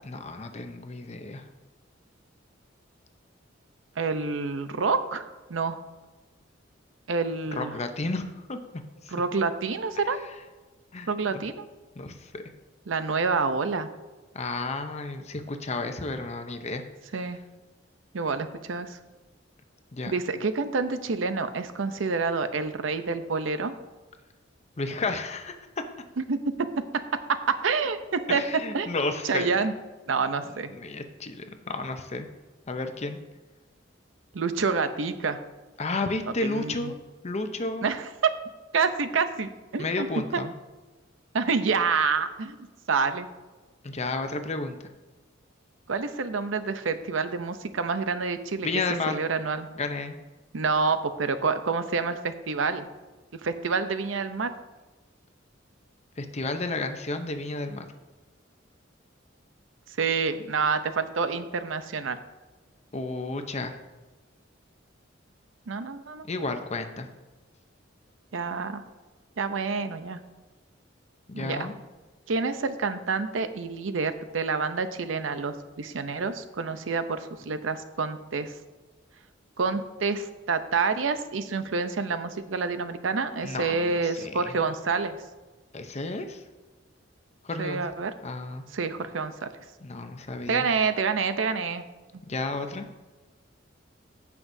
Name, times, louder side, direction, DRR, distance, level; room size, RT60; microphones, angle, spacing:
voice 1, 0.0-1.5 7.5-8.6 9.0-9.2 10.9-11.4 12.0-12.4 14.3-16.8 19.9-20.1 24.8-25.8 28.3-29.6 30.5-32.3 32.7-33.2 35.8-36.9 37.2-37.9 39.8-40.5 43.8-44.8 48.6-49.2 49.7-50.2 56.2-57.9 62.9-63.8 66.3-67.1 71.3-71.7 83.4-84.7 85.7-86.4 87.4-87.9 88.2-88.6 89.8-90.7 92.3-92.9, left 3 dB, 35° left, 7 dB, 0.7 m, -32 dB
voice 2, 4.0-5.8 7.1-7.8 9.1-10.2 11.1-11.6 12.9-13.9 17.1-17.4 18.1-19.0 20.1-23.8 26.2-26.4 27.3-28.4 28.7-28.9 29.2-29.7 30.1-30.7 34.3-35.4 36.4-36.9 37.8-38.1 38.7-40.1 40.3-40.4 41.3-42.6 42.9-43.3 45.9-48.7 49.1-49.7 50.5-52.9 53.4-54.5 60.0-62.2 65.7-66.3 68.3-68.8 69.4-70.2 71.3-71.6 72.3-78.5 79.6-85.2 87.6-88.1 88.7-89.5 90.5-91.8, right 4 dB, 85° right, 10 dB, 0.6 m, -28 dB
15.5 x 5.9 x 2.7 m, 1.2 s
head